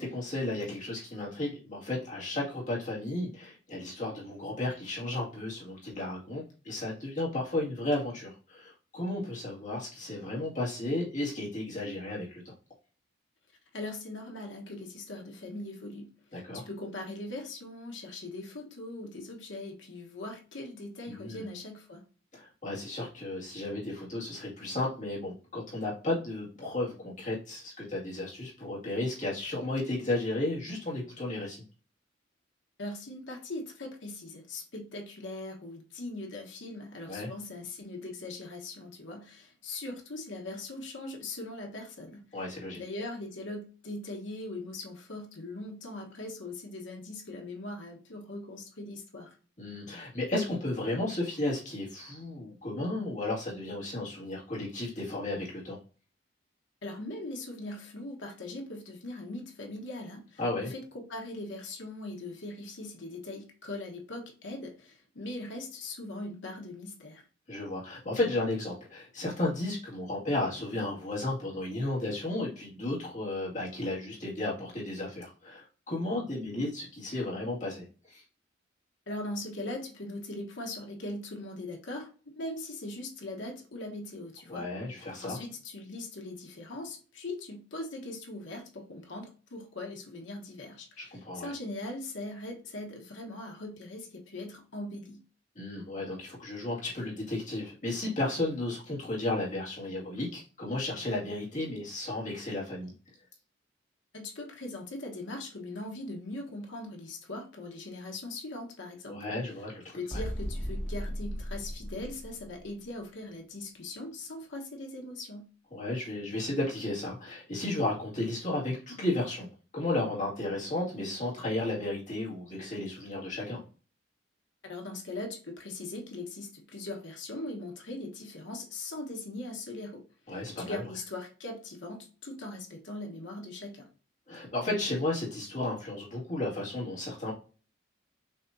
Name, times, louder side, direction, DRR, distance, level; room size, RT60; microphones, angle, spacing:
voice 1, 0.0-12.5 16.3-16.7 21.1-21.4 22.3-31.6 37.1-37.3 42.3-42.8 49.6-55.8 60.4-60.7 67.5-78.2 84.5-85.4 91.0-91.5 95.6-102.9 109.1-110.2 115.7-119.5 119.7-123.6 130.3-130.8 134.3-137.3, left 2 dB, 40° left, -6 dB, 2.1 m, -33 dB
voice 2, 13.7-22.0 32.8-42.2 42.8-49.3 56.8-67.2 79.1-82.1 82.3-84.7 84.9-95.2 104.1-109.3 109.9-115.5 124.6-130.0 130.3-133.9, left 2 dB, 65° left, 2 dB, 1.2 m, -40 dB
sound 1, 110.1-112.8, equal, 5° left, 0.7 m, -36 dB
6.2 x 2.9 x 2.7 m, 0.37 s
head